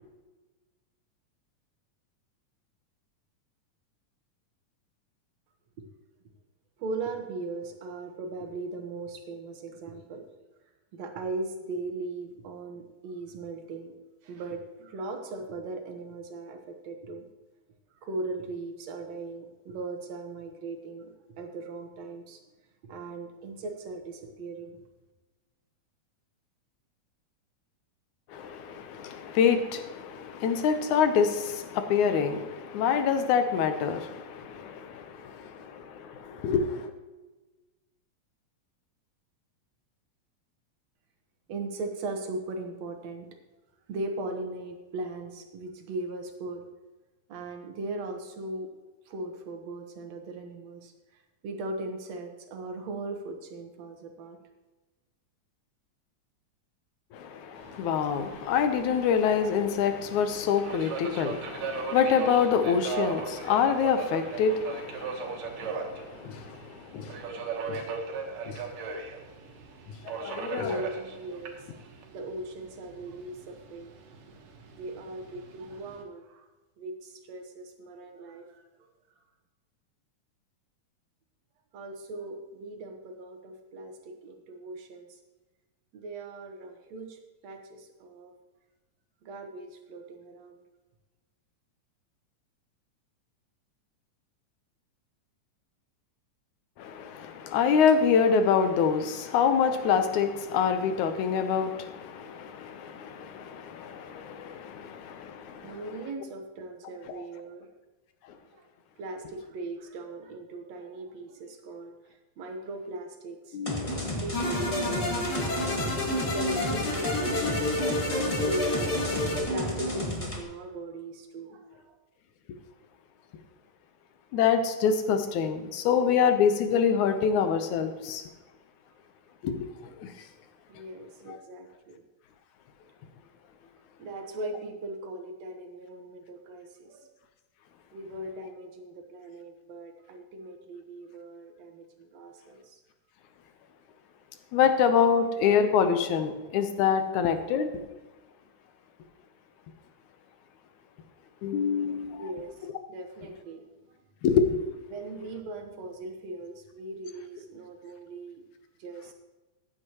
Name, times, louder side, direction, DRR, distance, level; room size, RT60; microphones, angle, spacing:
voice 1, 6.8-10.2 10.9-13.9 14.2-17.2 18.0-21.1 21.4-22.4 22.8-24.8 41.5-43.3 43.9-46.6 47.3-48.7 49.1-54.4 70.1-73.9 74.8-76.5 76.8-78.6 81.7-85.2 85.9-88.3 89.2-90.6 105.6-107.7 108.5-108.7 109.0-117.6 118.3-122.0 130.7-132.0 134.0-137.1 137.9-142.8 152.2-152.5 152.9-154.0 154.9-158.4 158.8-159.1, right 2 dB, 65° right, 4 dB, 2.2 m, -39 dB
voice 2, 28.3-36.9 57.1-67.2 67.7-67.8 68.5-68.6 70.2-70.8 96.8-105.8 107.1-107.2 113.5-114.1 124.3-128.2 129.4-129.7 130.0-130.1 131.3-131.4 144.5-147.8 151.4-152.2 154.2-154.5, left 7 dB, 75° left, 8 dB, 2.2 m, -26 dB
Subway metro underground, 57.6-76.0, right 5 dB, 85° right, 3.0 m, -38 dB
sound 1, 113.6-120.4, equal, 25° left, 0.7 m, -32 dB
sound 2, 114.3-119.4, left 2 dB, 55° left, 3.7 m, -30 dB
14.5 x 9.9 x 3.0 m, 1.2 s
omnidirectional pair, 3.7 m